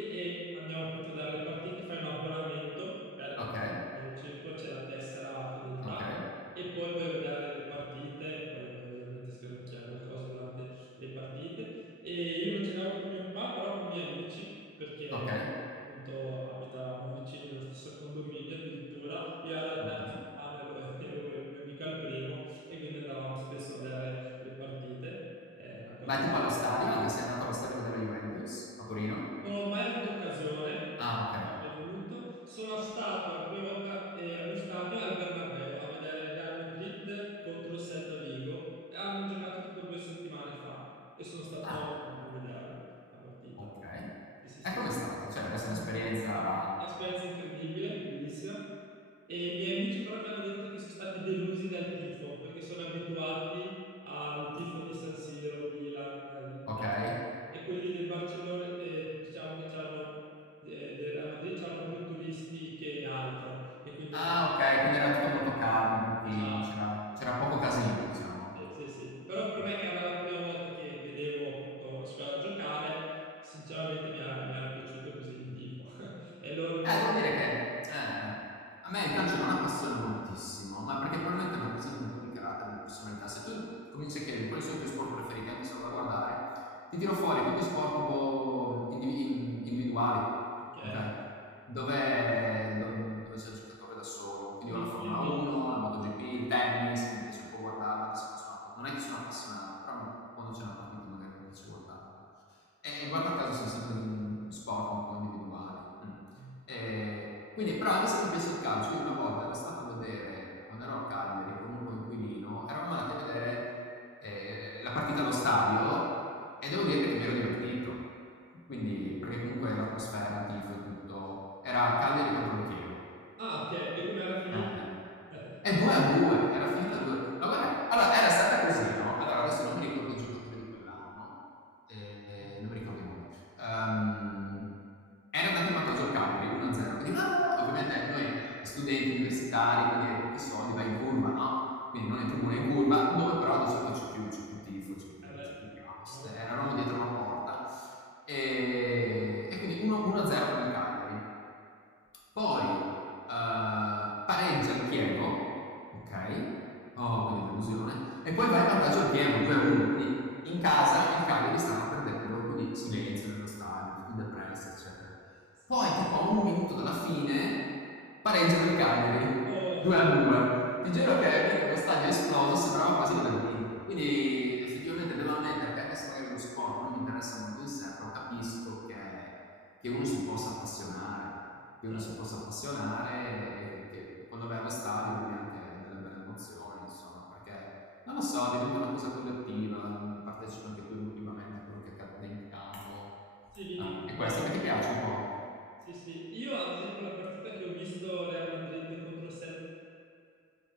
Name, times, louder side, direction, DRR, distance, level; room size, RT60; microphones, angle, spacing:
voice 1, 0.0-3.6 4.0-6.0 6.6-11.7 12.0-14.5 14.8-15.3 15.9-20.0 20.4-25.2 25.6-26.3 29.4-30.8 31.6-38.6 38.9-40.8 41.2-42.8 43.1-43.7 44.4-44.8 45.6-45.9 46.3-46.5 46.8-48.6 49.3-53.8 54.0-56.9 57.5-60.1 60.6-64.3 66.2-66.7 68.5-73.0 73.4-77.0 90.7-91.1 94.7-95.5 102.9-103.1 106.4-106.6 123.4-124.7 125.3-125.6 126.9-127.1 132.4-132.5 145.2-145.5 146.1-146.4 169.4-169.9 181.9-182.1 193.5-194.4 195.9-199.6, right 1 dB, 50° right, -6 dB, 0.4 m, -39 dB
voice 2, 3.4-3.7 5.8-6.2 15.1-15.5 20.0-20.2 26.1-29.3 31.0-31.5 41.6-41.8 43.6-44.1 44.6-46.7 56.7-57.1 64.1-68.5 76.8-77.6 77.9-78.4 78.8-83.6 83.9-86.4 86.9-90.2 90.8-91.1 91.7-100.1 100.4-102.0 102.8-106.1 106.7-107.3 107.6-113.6 114.2-116.1 116.6-117.9 118.7-121.4 121.6-123.0 124.5-124.8 125.6-131.3 131.9-133.2 133.6-134.7 135.3-141.6 141.9-145.3 145.8-147.9 148.3-151.2 152.4-152.8 153.3-155.4 156.1-156.5 157.0-158.0 158.2-160.1 160.4-165.1 165.7-167.6 168.2-169.3 169.8-170.6 170.8-179.3 179.8-181.3 181.8-187.7 188.1-193.1 193.8-193.9 194.2-195.2, left 1 dB, 60° left, -3 dB, 0.5 m, -32 dB
3.2 x 2.2 x 3.3 m, 2.2 s
head